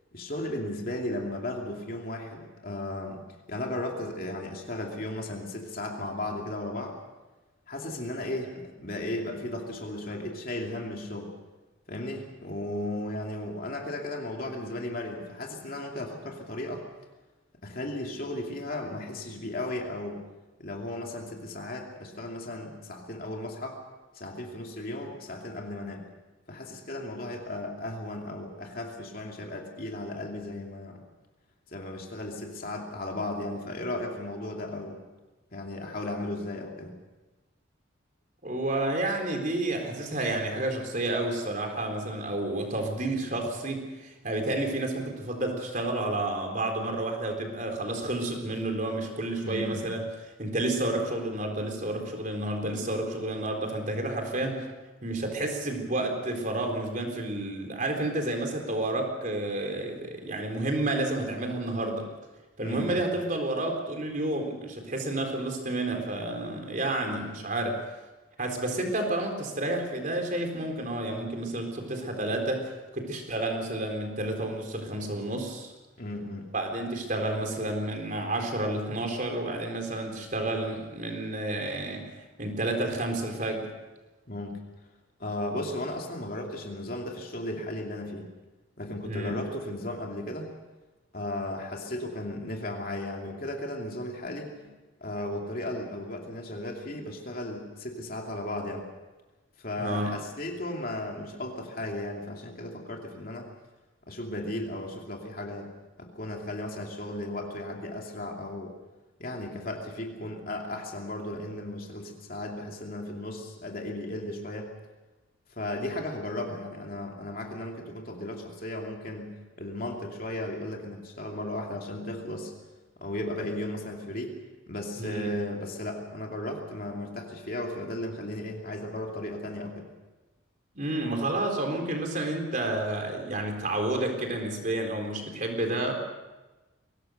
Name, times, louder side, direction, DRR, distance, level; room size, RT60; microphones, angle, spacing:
voice 1, 0.1-7.0 7.7-11.4 11.9-16.9 17.6-20.2 20.6-23.8 24.1-26.1 26.5-31.0 31.7-35.1 35.5-37.0 49.4-49.9 62.6-63.1 76.0-76.5 84.3-84.6 85.2-88.3 88.8-90.5 91.1-94.5 95.0-98.9 99.6-103.5 104.1-105.7 106.0-108.8 109.2-114.7 115.5-122.5 123.0-124.4 124.7-129.9, left 1 dB, 45° left, 1 dB, 2.7 m, -35 dB
voice 2, 38.4-50.0 50.4-54.7 55.0-62.1 62.6-67.8 68.4-75.7 76.5-82.1 82.4-83.7 89.0-89.3 99.8-100.1 125.0-125.3 130.7-135.9, right 1 dB, 40° right, 3 dB, 4.1 m, -30 dB
23.0 x 18.5 x 6.7 m, 1.1 s
head